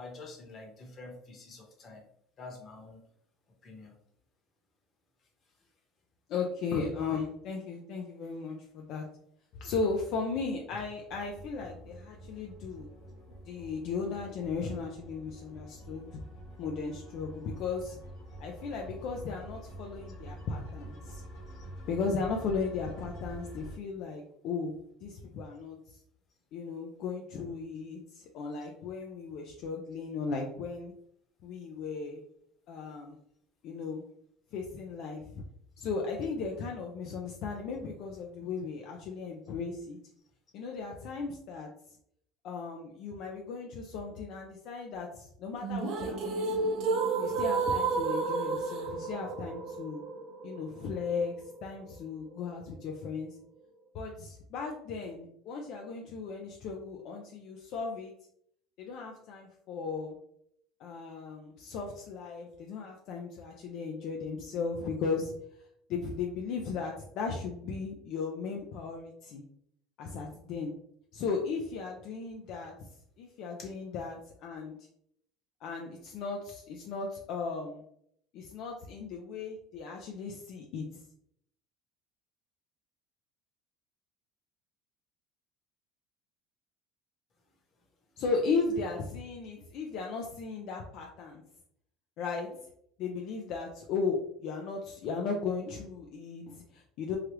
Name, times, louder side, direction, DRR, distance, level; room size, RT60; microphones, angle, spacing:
voice 1, 0.0-2.0 2.4-3.0 3.6-3.9 21.5-21.6 73.6-73.7, left 3 dB, 35° left, 0 dB, 1.0 m, -47 dB
voice 2, 6.3-9.1 9.6-12.9 13.5-16.1 16.6-18.0 18.4-21.2 21.9-24.8 25.0-25.8 26.5-30.9 31.4-32.2 32.7-33.2 33.6-34.0 34.5-35.4 35.8-40.0 40.5-41.7 42.4-46.7 47.2-50.0 50.4-51.3 51.6-53.3 53.9-58.1 58.8-60.2 60.8-65.3 65.9-69.4 70.0-70.7 71.1-72.9 73.2-74.8 75.6-77.8 78.3-81.0 88.2-91.4 92.2-92.6 93.0-97.2, left 4 dB, 60° left, 1 dB, 0.4 m, -36 dB
tense synth build up, 11.1-23.8, equal, 80° left, 1.4 m, -47 dB
sound 1, 45.6-51.6, right 4 dB, 55° right, 0.6 m, -31 dB
3.2 x 2.3 x 2.9 m, 0.70 s
cardioid pair, 130°, 0 cm